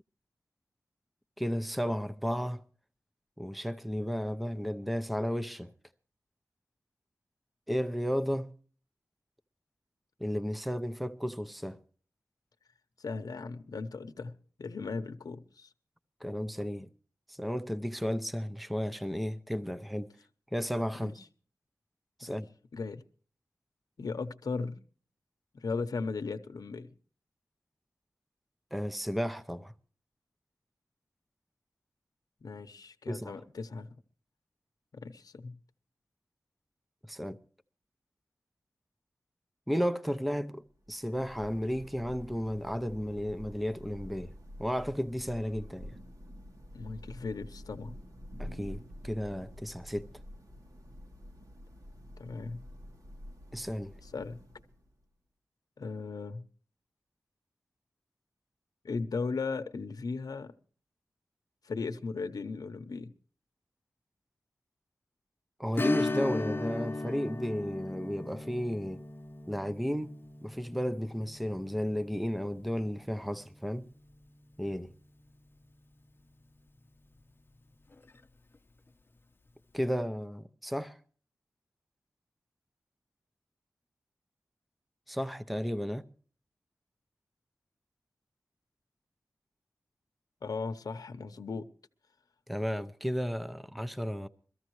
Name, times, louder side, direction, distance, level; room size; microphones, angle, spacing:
voice 1, 1.4-2.6 3.4-5.7 7.7-8.5 10.2-11.8 16.2-16.9 17.3-20.1 20.5-21.1 22.2-22.5 28.7-29.7 33.1-33.4 37.1-37.4 39.7-44.3 44.6-46.0 48.4-50.1 53.5-53.9 65.6-69.0 69.5-70.1 70.4-73.9 74.6-74.9 79.7-81.0 85.1-86.0 92.5-94.3, equal, ahead, 0.7 m, -33 dB
voice 2, 13.0-15.7 21.0-21.1 22.2-22.3 22.7-23.0 24.0-24.8 25.5-26.9 32.4-33.9 34.9-35.6 46.7-48.0 52.2-52.6 54.0-54.4 55.8-56.4 58.8-60.5 61.6-63.1 90.4-91.7, left 4 dB, 80° left, 0.8 m, -37 dB
Thunder / Rain, 40.7-55.1, equal, 65° right, 2.4 m, -48 dB
Strum, 65.8-75.0 75.3-75.4 77.9-78.1 78.5-78.6, left 2 dB, 35° left, 0.8 m, -37 dB
22.5 x 14.0 x 3.1 m
wide cardioid pair, 75°, 6 cm